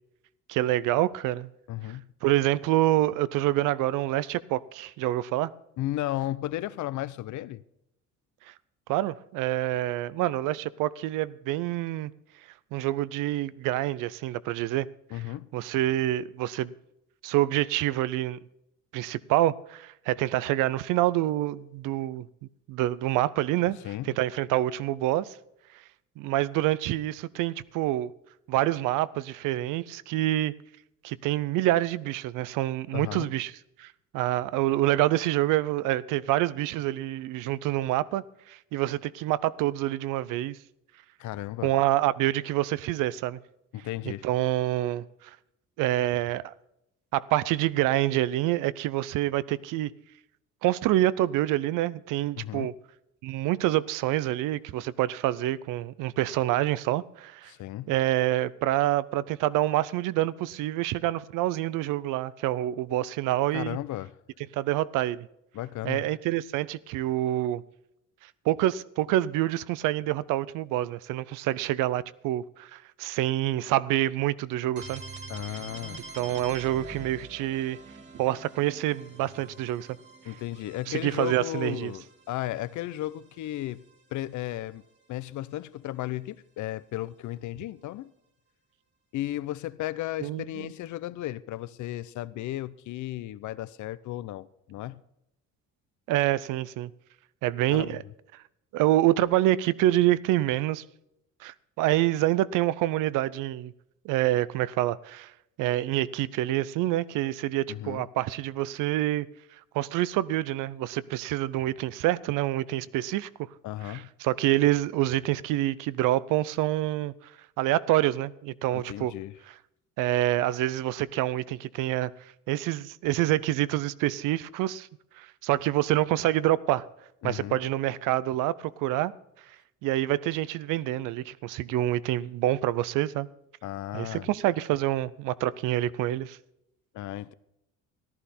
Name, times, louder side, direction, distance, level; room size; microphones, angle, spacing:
voice 1, 0.5-1.5 2.2-5.5 8.9-12.1 12.7-14.9 15.5-16.7 17.2-18.4 18.9-22.3 22.7-23.8 24.0-25.4 26.2-28.1 28.5-30.5 31.0-33.5 33.8-40.6 41.6-43.4 44.2-45.0 45.8-46.5 47.1-49.9 50.6-52.7 53.2-57.5 57.9-63.8 64.5-65.3 65.8-67.6 68.5-75.0 76.1-77.8 78.2-79.9 80.9-81.9 90.2-90.7 96.1-96.9 97.4-98.0 98.7-100.8 101.4-103.7 104.0-105.3 105.6-109.3 109.7-113.3 113.8-117.1 117.6-119.1 120.0-122.1 122.5-124.9 125.2-126.9 127.2-129.1 129.8-133.3 133.9-136.4, right 15 dB, 85° right, 0.6 m, -27 dB
voice 2, 1.7-2.1 5.8-7.6 15.1-15.5 23.6-24.2 32.9-33.3 41.2-41.7 43.7-44.3 52.4-52.7 57.5-57.9 63.5-64.2 65.5-66.0 75.3-76.0 80.2-83.8 84.1-84.8 85.1-88.1 89.1-95.0 97.7-98.0 107.7-108.1 113.6-114.1 118.7-119.4 127.2-127.6 133.6-134.3 136.9-137.3, left 14 dB, 70° left, 0.6 m, -34 dB
sound 1, 74.8-84.5, right 3 dB, 35° right, 2.0 m, -46 dB
14.5 x 11.5 x 4.3 m
cardioid pair, 95°, 31 cm